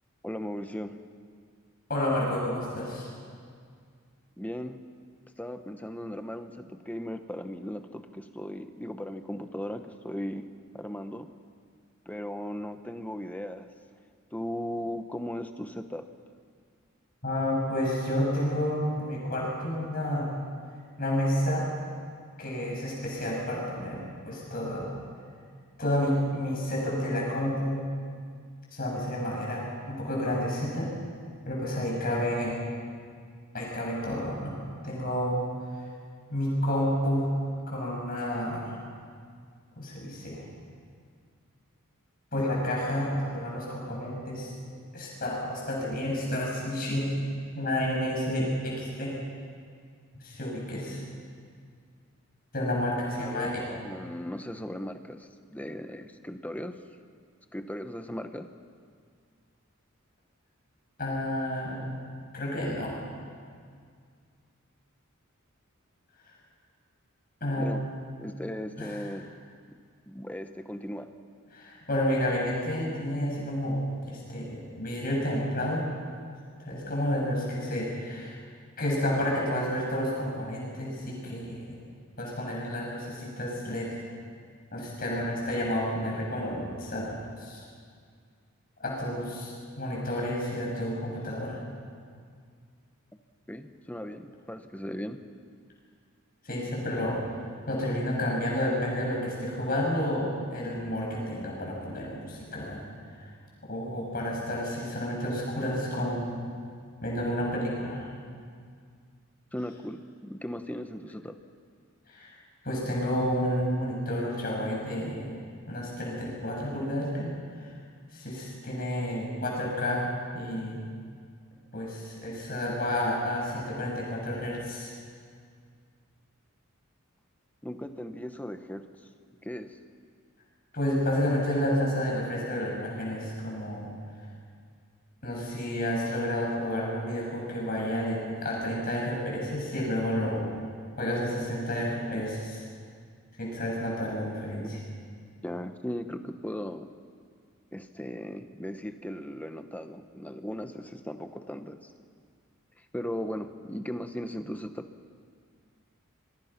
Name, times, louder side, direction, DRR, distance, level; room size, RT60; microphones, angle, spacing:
voice 1, 0.2-1.0 4.4-4.8 5.4-10.4 10.7-11.3 12.1-13.7 14.3-16.1 53.2-56.7 57.5-58.5 67.6-69.3 69.7-69.8 70.1-71.1 93.5-95.2 109.5-111.4 127.6-129.1 129.4-129.8 144.6-144.8 145.4-146.9 147.7-151.9 152.8-154.9, equal, 5° left, 8 dB, 1.0 m, -37 dB
voice 2, 1.9-3.1 17.2-20.3 21.0-21.7 22.4-24.0 24.2-24.9 25.8-27.8 28.7-30.9 31.4-32.6 33.5-34.6 34.8-35.4 36.3-37.3 37.7-38.8 39.8-40.4 42.3-44.5 44.9-47.1 47.6-49.1 50.2-51.0 52.5-53.6 61.0-61.9 62.3-62.9 67.4-67.7 68.8-69.1 71.5-73.8 74.0-75.8 76.6-78.4 78.8-81.6 82.2-83.9 84.7-87.6 88.8-91.6 96.4-97.2 97.7-102.8 103.2-103.3 103.7-106.3 107.0-108.1 112.1-112.3 112.6-115.3 115.7-117.3 117.6-117.7 118.1-120.0 120.3-120.8 121.7-124.9 130.7-133.9 135.2-140.5 141.0-142.6 143.4-144.8, left 1 dB, 45° left, -3 dB, 7.8 m, -30 dB
26.5 x 23.0 x 6.0 m, 2.1 s
head